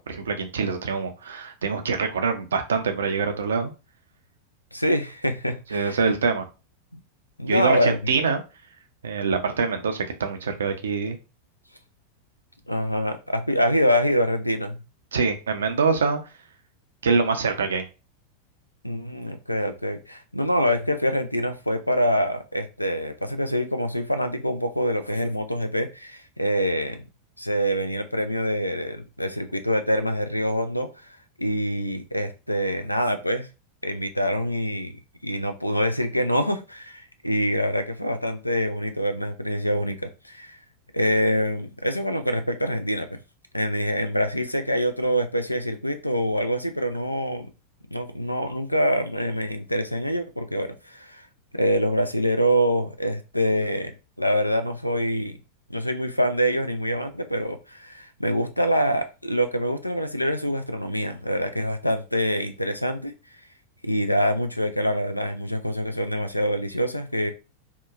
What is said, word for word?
Por ejemplo, aquí en Chile nosotros tenemos, tenemos que recorrer bastante para llegar a otro lado. Sí. Sí, ese es el tema. Yo he ido a No, eh, Argentina, en la parte de Mendoza, que está muy cerca de aquí. ajá, has, pi- has ido, has ido a Argentina. Sí, en Mendoza, que es lo más cerca que hay. Mm, ok, ok. No, no, la vez que fui a Argentina fue para, este, pasa que soy, como soy fanático un poco de lo que es el MotoGP, eh, se venía el premio de- del circuito de Termas de Río Hondo y, este, nada, pues, me invitaron y, y no pudo decir que no y la verdad que fue bastante bonito, ver una experiencia única. Eh, eso con lo que respecta a Argentina, pues. En, en Brasil sé que hay otra especie de circuito o algo así, pero no, no, no nunca me, me interesé en ello porque, bueno, eh, los brasileros, este, la verdad no soy, no soy muy fan de ellos ni muy amante, pero me gusta la, lo que me gusta de los brasileros es su gastronomía, la verdad que es bastante interesante y da mucho de que la verdad hay muchas cosas que son demasiado deliciosas que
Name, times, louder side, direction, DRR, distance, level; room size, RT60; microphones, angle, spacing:
voice 1, 0.0-3.7 5.7-6.5 7.5-8.4 9.0-11.2 15.1-16.2 17.0-17.9, right 5 dB, 65° right, 6 dB, 0.5 m, -24 dB
voice 2, 4.7-6.0 7.4-8.1 12.7-14.8 18.8-27.0 27.4-30.9 31.4-33.5 33.8-35.0 35.2-40.6 40.9-43.2 43.5-47.5 47.9-51.2 51.5-55.4 55.7-63.1 63.8-67.3, equal, 90° left, 9 dB, 0.3 m, -25 dB
2.8 x 2.2 x 2.4 m, 0.30 s
figure-of-eight pair, 90°, 0 cm